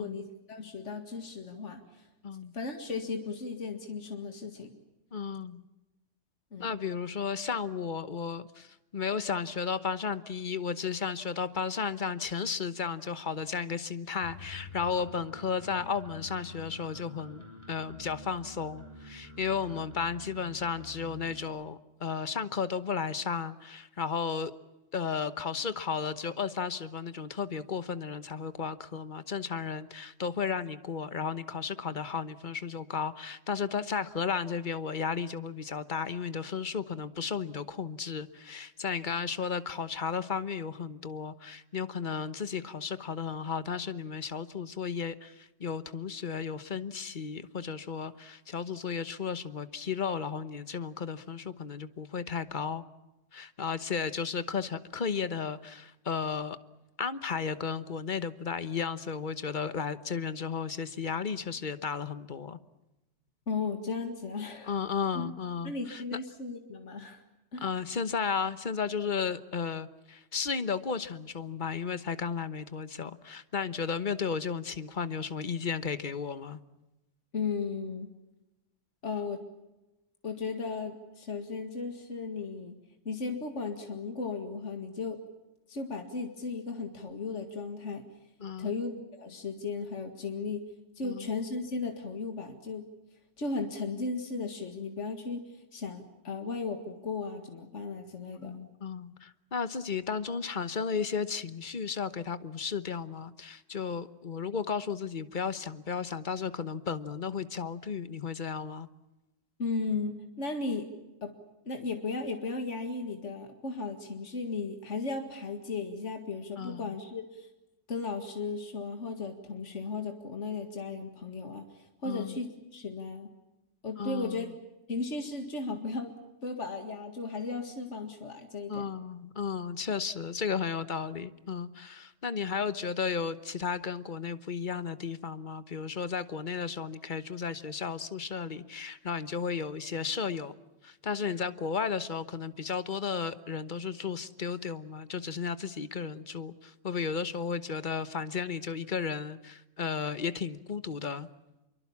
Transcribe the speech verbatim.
如果你要学到知识的话，嗯，反正学习不是一件轻松的事情。嗯，那比如说像我，我没有想学到班上第一，我只想学到班上这样前十这样就好的这样一个心态。然后我本科在澳门上学的时候就很呃比较放松，因为我们班基本上只有那种呃上课都不来上，然后呃考试考了只有二三十分那种特别过分的人才会挂科嘛，正常人都会让你过，然后你考试考得好，你分数就高。但是在在荷兰这边，我压力就会比较大，因为你的分数可能不受你的控制。像你刚才说的考察的方面有很多，你有可能自己考试考得很好，但是你们小组作业有同学有分歧，或者说小组作业出了什么纰漏，然后你这门课的分数可能就不会太高。而且就是课程课业的呃安排也跟国内的不大一样，所以我会觉得来这边之后学习压力确实也大了很多。哦，这样子啊。嗯嗯嗯，那你现在适应了吗？嗯，现在啊，现在就是呃适应的过程中吧，因为才刚来没多久。那你觉得面对我这种情况，你有什么意见可以给我吗？嗯，呃，我我觉得首先就是你，你先不管成果如何，你就就把自己置于一个很投入的状态，投入嗯你的时间还有精力，就嗯全身心的投入吧，就就很沉浸式的学习，你不要去想，呃，万一我不过啊，怎么办啊之类的。嗯，那自己当中产生的一些情绪是要给它无视掉吗？就我如果告诉自己不要想，不要想，但是可能本能的会焦虑，你会这样吗？嗯，那你呃，那也不要也不要压抑你的不好的情绪，你还是要排解一下。比如说，不管是嗯跟老师说，或者同学，或者国内的家人朋友啊，或者去嗯咨询啊。我对我觉得嗯情绪是最好不要不要把它压住，还是要释放出来这一点。嗯嗯，确实，这个很有道理。嗯，那你还有觉得有其他跟国内不一样的地方吗？比如说，在国内的时候，你可以住在学校宿舍里，然后你就会有一些舍友，但是你在国外的时候，可能比较多的人都是住 studio 嘛，就只剩下自己一个人住，会不会有的时候会觉得房间里就一个人，呃，也挺孤独的？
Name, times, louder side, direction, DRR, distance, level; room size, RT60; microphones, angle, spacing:
voice 1, 0.0-2.1 2.5-4.7 6.5-6.7 63.5-64.7 65.1-65.3 65.6-67.2 67.5-67.6 77.3-78.1 79.0-79.4 80.2-82.8 83.1-85.2 85.7-88.0 88.6-90.6 91.0-92.9 93.4-98.6 109.6-110.9 111.2-111.3 111.7-117.5 117.9-123.3 123.8-124.6 124.9-126.1 126.4-128.8, left 4 dB, 70° left, 5 dB, 2.3 m, -36 dB
voice 2, 5.1-5.6 6.6-24.5 24.9-52.8 53.3-56.6 57.0-62.6 64.7-66.2 67.6-76.6 88.4-88.8 91.0-91.3 98.4-108.9 116.5-116.9 122.0-122.4 124.0-124.5 128.7-140.5 140.8-151.3, left 6 dB, 40° left, 13 dB, 1.2 m, -34 dB
sound 1, 14.2-21.4, left 2 dB, 25° left, 5.5 m, -48 dB
26.5 x 23.5 x 7.3 m, 0.99 s
omnidirectional pair, 1.3 m